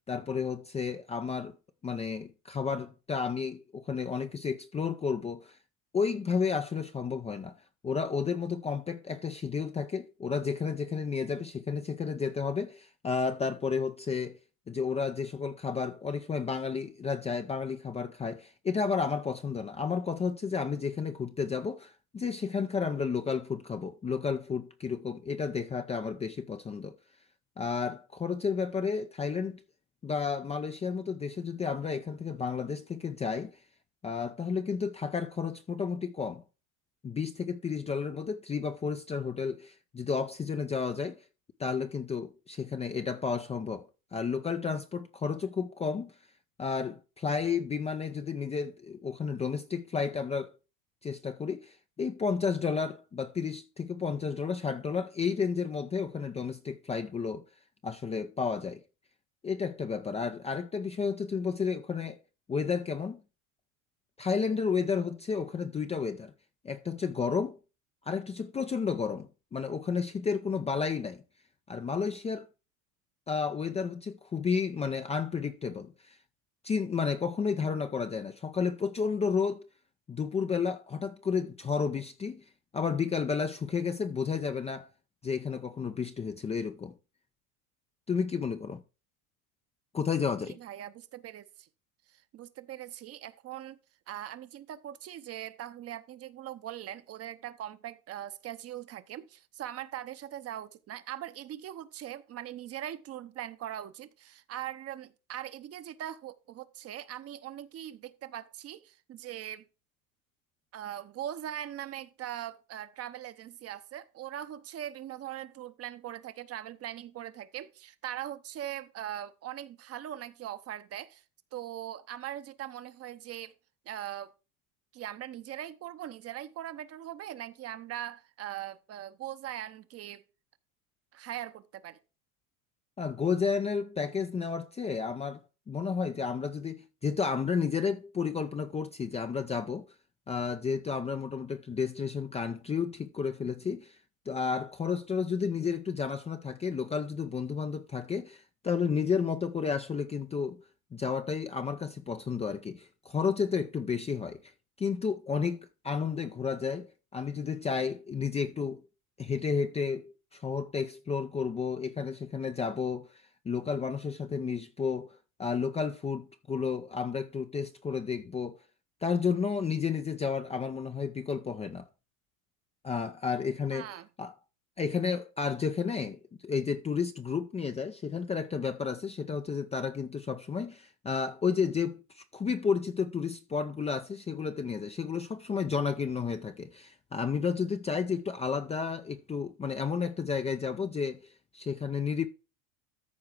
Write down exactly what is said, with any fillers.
তারপরে হচ্ছে আমার মানে খাবারটা আমি ওখানে অনেক কিছু এক্সপ্লোর করব। ওইভাবে আসলে সম্ভব হয় না। ওরা ওদের মতো কম্প্যাক্ট একটা শিডিউল থাকে। ওরা যেখানে, যেখানে নিয়ে যাবে সেখানে, সেখানে যেতে হবে। আ তারপরে হচ্ছে যে ওরা যে সকল খাবার অনেক সময় বাঙালিরা যায়, বাঙালি খাবার খায়। এটা আবার আমার পছন্দ না। আমার কথা হচ্ছে যে আমি যেখানে ঘুরতে যাব, যে সেখানকার আমরা লোকাল ফুড খাবো। লোকাল ফুড কিরকম এটা দেখাটা আমার বেশি পছন্দ। আর খরচের ব্যাপারে থাইল্যান্ড বা মালয়েশিয়ার মতো দেশে যদি আমরা এখান থেকে বাংলাদেশ থেকে যাই, আহ, তাহলে কিন্তু থাকার খরচ মোটামুটি কম। বিশ থেকে তিরিশ ডলারের মধ্যে থ্রি বা ফোর স্টার হোটেল যদি অফ সিজনে যাওয়া যায়, তাহলে কিন্তু সেখানে এটা পাওয়া সম্ভব। আর লোকাল ট্রান্সপোর্ট খরচও খুব কম। আর ফ্লাই বিমানে যদি নিজের ওখানে ডোমেস্টিক ফ্লাইট আমরা চেষ্টা করি, এই পঞ্চাশ ডলার বা তিরিশ থেকে পঞ্চাশ ডলার, ষাট ডলার এই রেঞ্জের মধ্যে ওখানে ডোমেস্টিক ফ্লাইটগুলো আসলে পাওয়া যায়। এটা একটা ব্যাপার। আর আরেকটা বিষয় হচ্ছে, তুমি বলছিলে ওখানে ওয়েদার কেমন। থাইল্যান্ডের ওয়েদার হচ্ছে ওখানে দুইটা ওয়েদার। একটা হচ্ছে গরম, আর একটা হচ্ছে প্রচণ্ড গরম। মানে ওখানে শীতের কোনো বালাই নাই। আর মালয়েশিয়ার ওয়েদার হচ্ছে খুবই মানে আনপ্রেডিক্টেবল। চিন মানে কখনোই ধারণা করা যায় না। সকালে প্রচণ্ড রোদ, দুপুরবেলা হঠাৎ করে ঝড় ও বৃষ্টি, আবার বিকালবেলা শুকিয়ে গেছে, বোঝাই যাবে না যে এখানে কখনো বৃষ্টি হয়েছিল এরকম। তুমি কি মনে করো, কোথায় যাওয়া জি যায়? ভাইয়া, বুঝতে পেরেছি। বুঝতে পেরেছি এখন। আহ, আমি চিন্তা করছি যে তাহলে আপনি যেগুলো বললেন ওদের একটা কম্প্যাক্ট স্কেজিউল থাকে, সো আমার তাদের সাথে যাওয়া উচিত না। আবার এদিকে হচ্ছে মানে নিজেরাই ট্যুর প্ল্যান করা উচিত। আর উম, আর এদিকে যেটা হ- হচ্ছে আমি অনেকেই দেখতে পাচ্ছি যে গোজায়ন নামে একটা ট্রাভেল এজেন্সি আছে। ওরা হচ্ছে বিভিন্ন ধরনের ট্যুর প্ল্যান করে থাকে, ট্রাভেল প্ল্যানিং করে থাকে। তারা হচ্ছে আহ, অনেক ভালো নাকি অফার দেয়। তো আমার যেটা মনে হয় যে আহ, কি আমরা নিজেরাই করব, নিজেরাই করা বেটার হবে নাকি আমরা গোজায়ানকে হায়ার করতে পারি? গোজায়নের প্যাকেজ নেওয়ার চেয়ে আমার মনে হয় যে আমরা যদি, যেহেতু আমরা নিজেরাই পরিকল্পনা করছি যে আমরা যাব, যেহেতু আমরা মোটামুটি একটা ডেস্টিনেশন কান্ট্রিও ঠিক করে ফেলেছি, তো আর খরচ টরচ যদি নিজের একটু জানাশোনা থাকে, লোকাল যদি বন্ধু বান্ধব থাকে, তাহলে নিজের মতো করে আসলে কিন্তু যাওয়াটাই আমার কাছে পছন্দ আর কি। খরচে তো একটু বেশি হয়, কিন্তু অনেক আনন্দে ঘোরা যায়। আমি যদি চাই নিজে একটু হেঁটে হেঁটে শহরটা এক্সপ্লোর করব, এখানে সেখানে যাব, লোকাল মানুষের সাথে মিশবো, লোকাল ফুডগুলো আমরা একটু টেস্ট করে দেখব, তার জন্য নিজে নিজে যাওয়ার আমার মনে হয় বিকল্প হয় না। আহ, আর এখানে হ্যাঁ। আ- এখানে আর যেখানে এই যে ট্যুরিস্ট গ্রুপ নিয়ে যায়, সেখানকার একটা ব্যাপার আছে, সেটা হচ্ছে যে তারা কিন্তু সবসময় আহ, ওই যে যে খুবই পরিচিত ট্যুরিস্ট স্পটগুলো আছে সেগুলোতে নিয়ে যায়, সেগুলো সবসময় জনাকীর্ণ হয়ে থাকে। আমরা যদি চাই যে একটু আলাদা, একটু মানে এমন একটা জায়গায় যাব যে সেখানে নিরিবিলি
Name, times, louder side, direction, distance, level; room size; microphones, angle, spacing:
voice 1, 0.1-1.6 1.8-5.6 5.9-7.5 7.8-14.4 14.7-26.9 27.6-29.6 30.0-33.6 34.0-36.4 37.0-41.2 41.6-43.9 44.1-46.1 46.6-50.5 51.0-57.4 57.8-58.8 59.4-62.2 62.5-63.2 64.2-66.3 66.6-67.6 68.1-71.2 71.7-72.5 73.3-76.2 76.6-79.7 80.1-82.4 82.7-84.9 85.2-86.9 88.1-88.8 89.9-90.6 133.0-135.4 135.7-139.9 140.3-144.0 144.3-150.6 150.9-154.5 154.8-158.8 159.2-163.1 163.5-168.6 169.0-171.9 172.8-173.9 174.2-174.3 174.8-191.3 191.5-192.3, left 6 dB, 15° left, 0.5 m, -32 dB
voice 2, 90.4-91.7 92.1-93.8 94.1-109.6 110.7-121.2 121.5-123.5 123.9-124.3 124.9-130.2 131.1-132.0 173.7-174.1, right 12 dB, 35° right, 0.8 m, -41 dB
13.5 x 4.7 x 4.6 m
hypercardioid pair, 95°, 43 cm